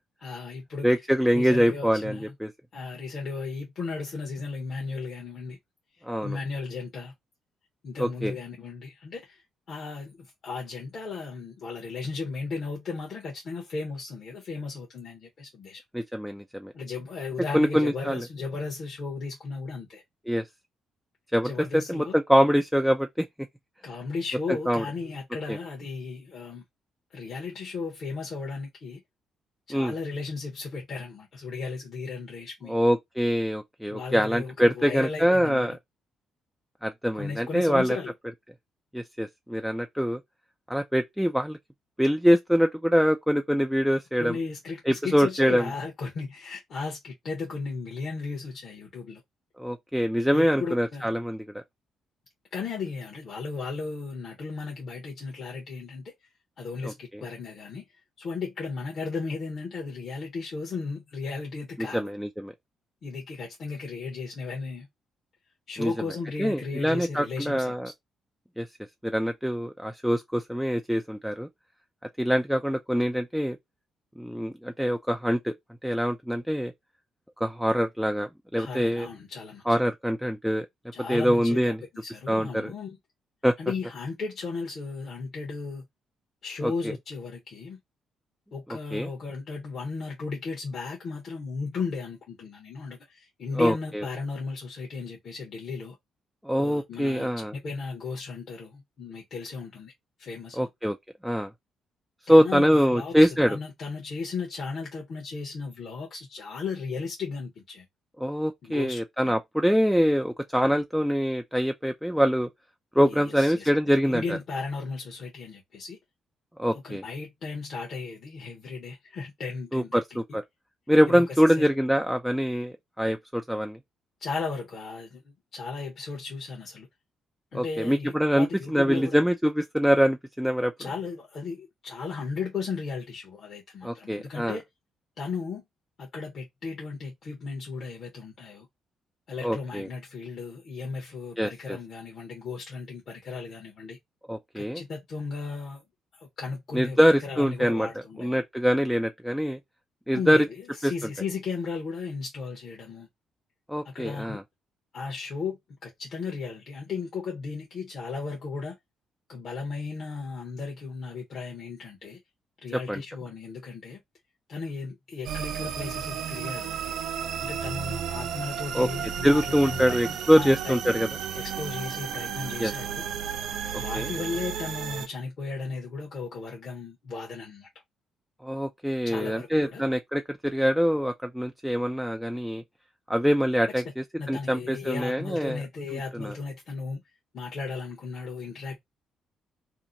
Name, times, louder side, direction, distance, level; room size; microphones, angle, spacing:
voice 1, 0.2-1.0 1.3-2.3 2.7-5.6 6.2-7.1 7.8-9.4 9.7-15.8 16.7-20.0 21.4-22.1 23.8-26.6 27.1-29.0 29.7-32.8 33.9-35.8 37.1-38.1 44.2-49.2 50.3-51.1 52.5-56.1 56.6-62.1 63.0-64.9 65.7-67.9 78.5-79.6 80.9-83.0 83.6-85.9 86.4-87.8 88.5-96.0 96.6-99.9 100.2-100.7 102.3-107.9 108.6-109.3 113.0-113.7 114.0-116.0 116.8-120.0 120.3-120.4 121.1-121.7 124.2-126.9 127.5-129.2 130.8-134.6 135.2-135.6 136.0-138.7 139.3-144.0 144.5-145.8 146.1-148.4 150.1-153.1 153.8-154.4 154.9-158.7 159.3-162.2 162.6-164.0 164.5-166.8 167.4-171.0 171.3-173.0 173.8-177.7 179.0-179.8 184.2-187.0 187.3-188.8, left 4 dB, 55° left, 1.0 m, -35 dB
voice 2, 0.8-2.5 6.0-6.4 8.0-8.3 15.9-16.7 17.5-18.2 20.3-20.5 21.3-23.3 24.7-24.8 25.5-25.6 29.7-29.9 32.7-35.7 36.8-38.0 38.9-40.2 40.7-41.6 42.0-44.4 44.9-45.7 49.6-51.6 56.8-57.2 61.8-62.5 65.8-65.9 66.4-67.9 68.6-68.7 69.0-71.5 72.2-73.6 74.2-75.5 75.8-76.7 77.4-79.1 79.7-80.7 81.1-81.8 82.3-82.7 83.4-83.5 86.6-86.9 88.9-89.1 93.6-94.0 96.4-97.5 100.6-101.0 101.2-101.5 102.3-103.6 108.2-112.5 112.9-114.4 116.6-117.0 119.7-120.4 120.9-123.8 127.5-130.7 133.8-134.6 139.4-139.9 141.4-141.8 144.3-144.8 146.7-147.9 148.2-149.6 150.1-150.5 150.8-150.9 153.7-154.4 162.9-163.0 168.7-168.9 169.2-171.1 172.6-172.7 173.7-174.1 178.4-182.6 183.1-185.6 186.1-186.3, equal, ahead, 0.3 m, -24 dB
sound 1, 165.2-175.1, right 8 dB, 75° right, 0.5 m, -33 dB
2.8 x 2.1 x 3.8 m
cardioid pair, 90°, 0 cm